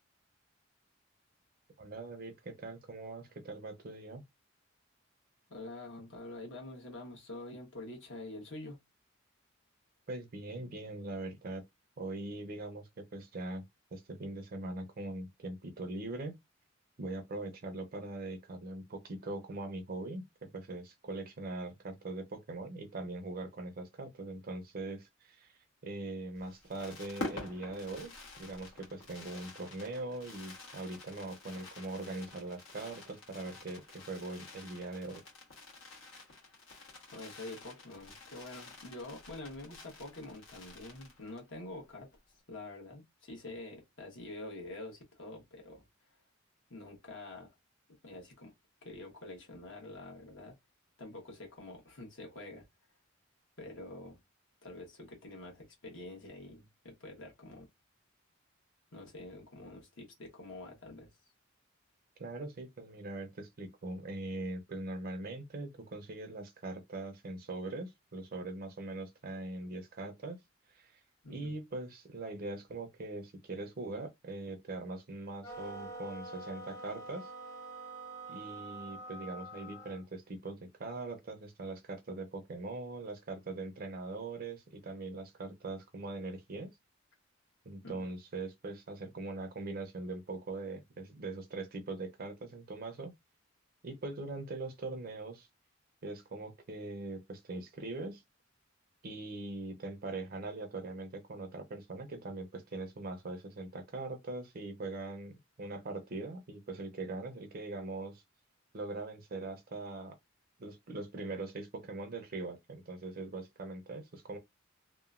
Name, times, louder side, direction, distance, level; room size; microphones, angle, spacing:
voice 1, 1.8-4.2 10.1-11.6 12.0-13.6 13.9-16.4 17.0-25.5 25.8-28.1 28.4-35.2 62.2-70.4 70.7-71.0 71.3-77.3 78.3-86.7 87.7-93.1 93.8-95.5 96.0-98.2 99.0-108.2 108.7-110.2 110.6-114.4, right 2 dB, 45° right, 0.5 m, -41 dB
voice 2, 5.5-8.8 37.1-42.1 42.5-45.8 46.7-47.5 48.0-48.5 48.8-50.5 51.0-52.6 53.6-54.2 54.6-57.7 58.9-61.1 71.2-71.5 87.8-88.1, left 2 dB, 65° left, 1.1 m, -46 dB
Fireworks, 26.4-41.5 41.8-41.9 42.1-42.4, left 2 dB, 85° left, 1.3 m, -48 dB
sound 1, 75.4-80.1, right 2 dB, 15° left, 0.6 m, -46 dB
2.9 x 2.0 x 2.4 m
head